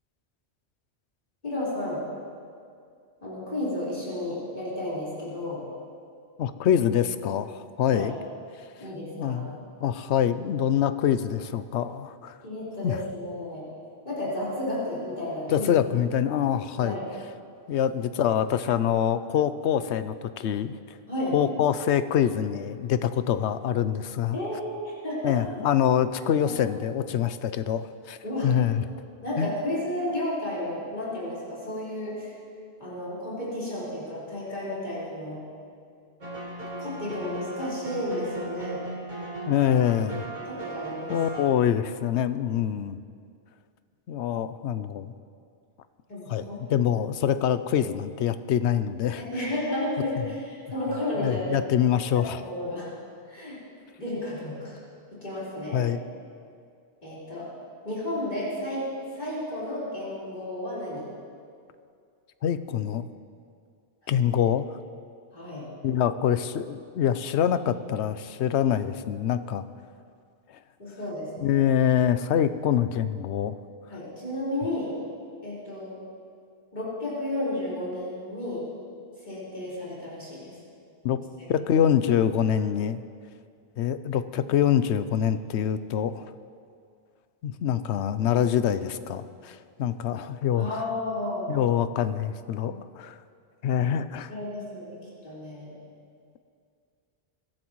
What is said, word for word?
ヒロさん、あの、クイズを一緒にやりたいんですけど、あ、クイズですか。はい。はい、いいですか？あ、あ、はい。どんなクイズでしょうか。えーっとですね、なんか雑学みたいなクイ雑ズで、学みたいな。あ、はい。はい、いや、実は私、あの、高校生の時、はい。高校生クイズに出たことがあるんですえが、ええ、あの、地区予選で落ちましたけど、ー、うわ、えなんかクイズ業界の、なんていうんですか、そういう、あの、コンペティションっていうか、大会みたいなの、勝っていくの難しいんですよね。え、ええ、見たことあります。多いですよね。うん。いや、あの、でも、はい。ほん、でも、それからクイズなんてやっていないので、ちょっと、その頃にじゃあ、ええ、やってみましょう。出したものが出るかどうか。いきますね。はい。えっと、日本で最、最古の元号は何？最古の言語。はい。いや、これし、いや、知らなかったら知らないですね。なんか、そうですね。えー、最古の言語。はい。ちなみに、えっと、ろっぴゃくよんじゅうごねんに制定されたらしいです。制度が。ろっぴゃくよんじゅうごねんに、え、ろっぴゃくよんじゅうごねんっていうと、なんか、奈良時代ですか。なんか、よう、ああ、ようわかんないですけど。えー、それです。できたね。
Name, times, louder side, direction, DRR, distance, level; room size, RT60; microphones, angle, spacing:
voice 1, 1.4-2.0 3.2-5.6 7.9-8.1 8.8-9.5 12.4-13.7 14.0-15.7 16.8-17.0 17.8-17.9 21.1-21.4 24.3-25.3 26.4-26.5 26.9-27.0 28.2-28.5 29.2-32.3 32.8-35.4 36.8-38.9 40.4-41.1 46.1-46.7 49.2-51.4 52.1-52.9 53.3-53.6 54.0-54.8 55.2-55.8 57.0-57.5 57.8-58.8 59.1-61.1 64.0-64.2 65.3-65.7 70.8-71.6 73.9-75.0 75.4-75.9 76.7-78.7 79.2-80.5 81.1-81.2 81.6-81.7 90.5-91.5 94.3-95.0 95.2-95.8, left 1 dB, 45° left, -9 dB, 4.6 m, -32 dB
voice 2, 6.4-8.1 9.2-12.4 12.8-13.0 15.5-17.0 17.7-21.0 21.3-24.4 25.2-28.2 28.4-28.8 29.4-29.5 39.5-40.2 41.1-43.0 44.1-45.1 46.3-46.4 46.7-49.2 51.2-52.4 55.7-56.0 62.4-63.0 64.1-64.6 65.8-69.6 71.4-73.5 81.0-81.2 81.5-83.0 83.8-86.3 87.4-90.8 91.5-93.2 93.6-94.3, left 9 dB, 85° left, 12 dB, 0.9 m, -25 dB
sound 1, 36.2-41.5, right 2 dB, 45° right, 1.5 m, -37 dB
22.5 x 12.0 x 3.1 m, 2.3 s
omnidirectional pair, 1.1 m